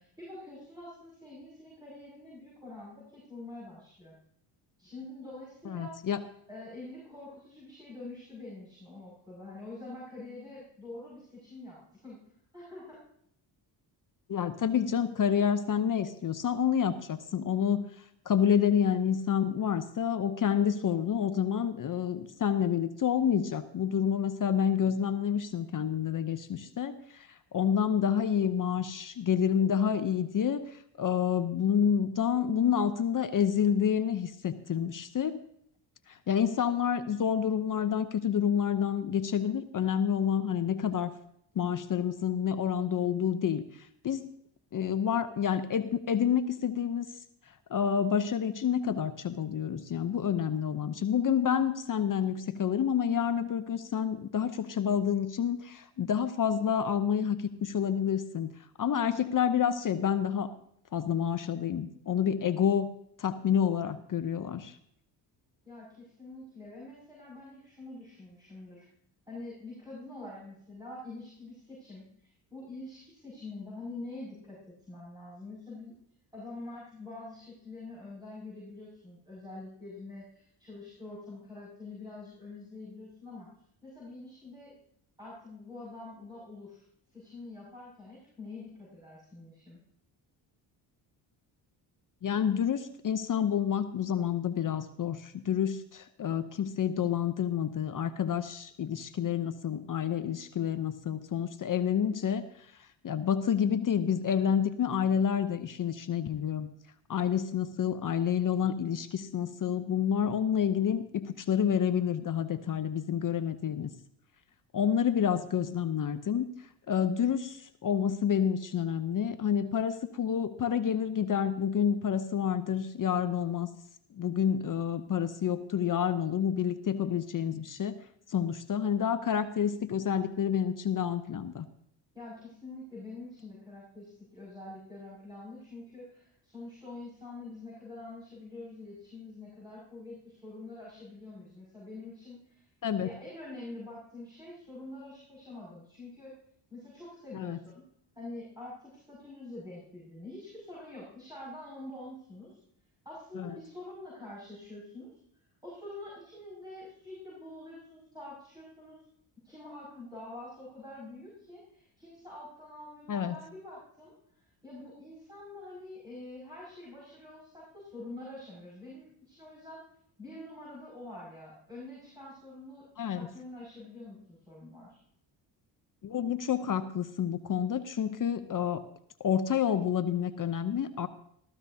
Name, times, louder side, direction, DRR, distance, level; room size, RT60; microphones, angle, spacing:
voice 1, 0.0-4.1 4.8-5.9 6.5-12.2 12.5-13.0 65.6-68.9 69.3-76.0 76.3-83.5 83.8-84.7 85.2-86.8 87.1-89.8 132.1-142.7 143.0-146.3 146.7-147.9 148.1-152.6 153.0-155.2 155.6-159.0 159.4-169.8 170.2-172.8 173.1-175.0, left 2 dB, 10° right, -7 dB, 6.0 m, -46 dB
voice 2, 5.6-6.2 14.3-17.9 18.3-27.3 27.5-35.4 36.1-41.1 41.6-44.3 44.7-47.1 47.7-58.5 58.8-60.5 60.9-62.9 63.2-64.7 92.2-102.4 103.0-106.7 107.1-113.9 114.7-116.5 116.9-123.7 124.1-128.0 128.3-131.6 142.8-143.1 147.3-147.6 153.4-153.5 163.1-163.4 173.0-173.3 176.0-178.8 179.2-181.1, left 8 dB, 45° left, 10 dB, 0.8 m, -28 dB
15.0 x 14.0 x 2.8 m, 0.70 s
cardioid pair, 80°, 46 cm